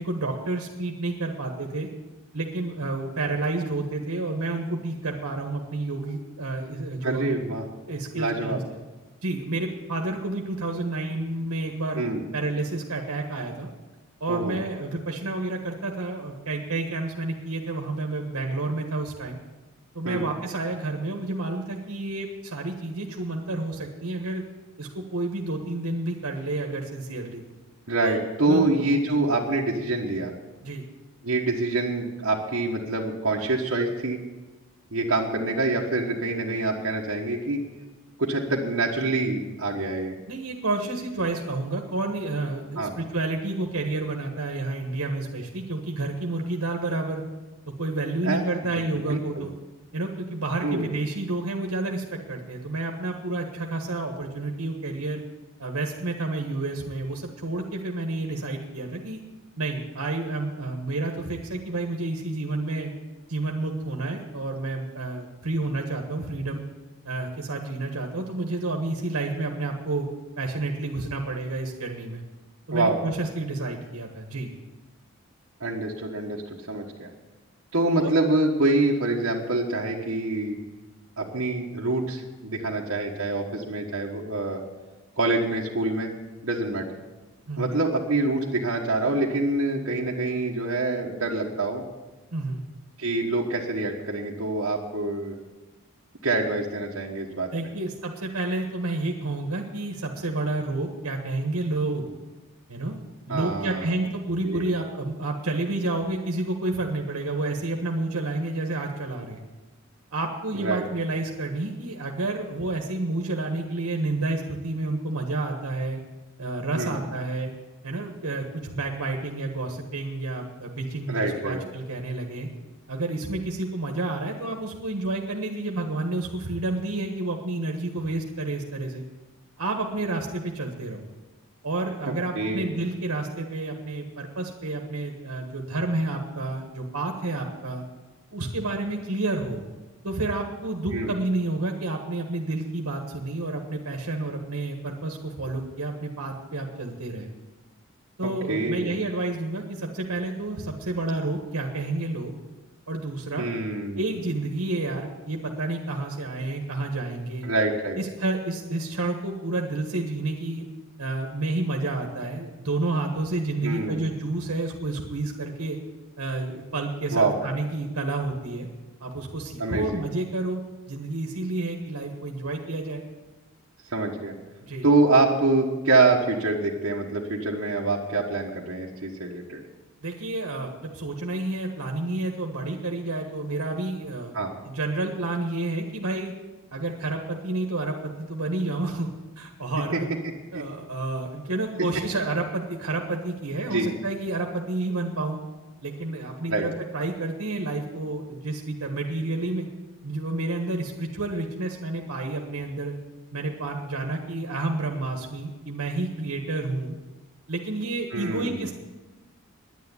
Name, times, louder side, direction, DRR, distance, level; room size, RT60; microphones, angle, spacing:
voice 1, 0.0-1.9 2.3-7.3 7.9-8.6 9.2-12.0 12.3-13.7 14.2-19.4 19.9-24.4 24.8-27.4 28.0-28.7 30.6-30.8 40.3-47.2 47.8-49.5 49.9-55.2 55.6-59.2 59.6-62.9 63.3-66.6 67.0-70.1 70.4-72.2 72.7-74.5 78.0-78.1 87.5-87.8 92.3-92.6 97.5-102.0 102.7-103.0 103.3-109.4 110.1-116.0 116.4-117.5 117.8-122.5 122.9-129.0 129.6-131.0 131.6-137.8 138.3-139.6 140.0-147.3 148.2-152.3 152.9-153.5 153.9-157.5 158.0-160.6 161.0-165.8 166.2-168.7 169.0-170.6 170.9-173.0 174.6-174.9 180.0-184.4 184.6-186.3 186.7-189.1 189.4-190.1 190.5-195.4 195.8-199.6 200.0-203.0 203.3-207.0 207.5-208.7, right 2 dB, 85° right, 3 dB, 1.4 m, -30 dB
voice 2, 7.0-7.7 8.1-8.6 11.9-12.2 14.3-14.6 20.0-20.3 27.9-30.3 31.2-34.2 34.9-37.6 38.2-40.2 42.8-42.9 48.2-49.5 50.6-50.9 72.7-73.0 75.6-76.4 76.7-77.1 77.7-80.6 81.2-84.6 85.2-86.1 86.4-86.9 87.6-91.8 93.0-95.4 96.2-97.5 103.3-103.9 104.4-104.7 110.5-110.8 116.7-117.0 121.1-121.6 132.1-132.7 140.9-141.1 148.5-149.0 153.4-154.1 157.4-158.0 163.6-164.1 167.1-167.4 169.6-170.0 173.9-174.3 174.8-179.6 184.3-184.5 189.9-190.0 190.5-190.6 193.7-193.9 196.5-196.7 208.1-208.7, right 2 dB, 65° right, -3 dB, 1.4 m, -25 dB
10.0 x 9.7 x 9.7 m, 1.2 s
head